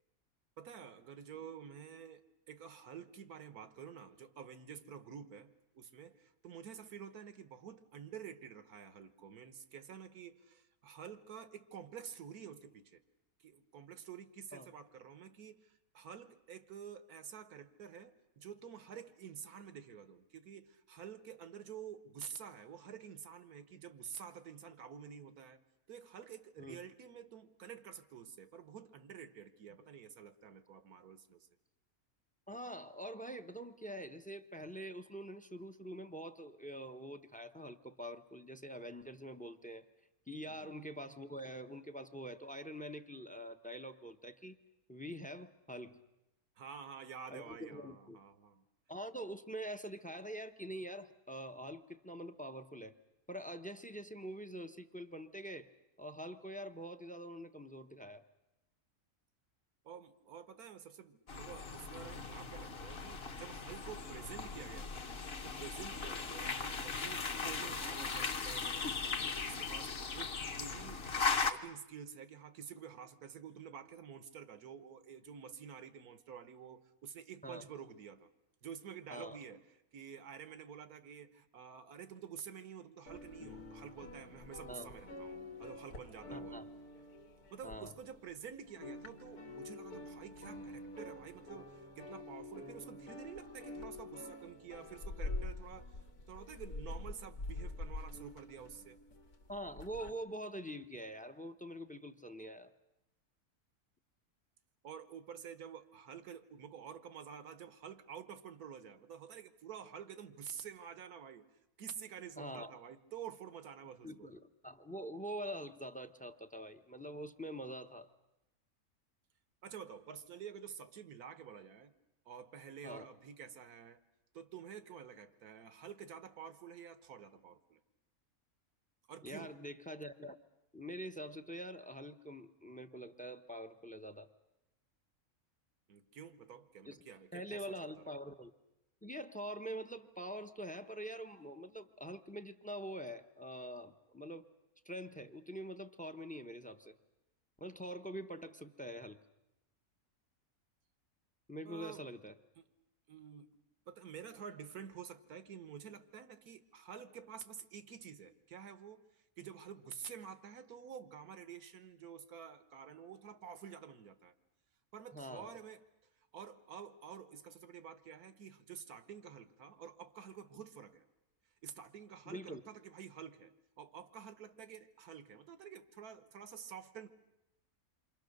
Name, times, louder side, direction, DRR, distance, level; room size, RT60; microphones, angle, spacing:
voice 1, 0.6-13.0 13.4-25.6 25.9-31.5 40.5-40.7 46.6-48.7 59.9-78.3 78.6-79.7 79.9-86.7 87.5-96.0 96.3-99.0 104.8-111.5 111.8-114.3 119.6-121.9 122.3-124.0 124.3-127.8 129.1-129.5 135.9-138.1 151.6-152.0 152.6-152.7 153.1-153.5 153.9-164.3 164.9-165.8 166.3-171.1 171.6-177.1, right 8 dB, 90° right, 12 dB, 1.6 m, -50 dB
voice 2, 32.5-39.8 40.3-44.6 44.9-46.0 47.3-48.2 48.9-52.9 53.3-55.7 56.0-58.2 77.4-77.6 79.1-79.4 84.7-84.9 86.3-86.7 87.6-87.9 99.5-102.7 112.4-112.7 114.0-118.1 122.8-123.1 129.2-130.4 130.7-134.3 136.9-137.0 137.3-138.5 139.0-144.5 144.8-146.9 147.6-149.2 151.5-152.3 165.1-165.5 172.3-172.6, equal, 10° left, 11 dB, 0.5 m, -45 dB
Bike driving by and breaks on gravel walk, 61.3-71.5, left 4 dB, 45° left, 1.3 m, -38 dB
sound 1, 83.1-88.4 88.6-100.1, left 2 dB, 85° left, 2.1 m, -46 dB
28.5 x 24.5 x 6.6 m, 0.90 s
omnidirectional pair, 1.6 m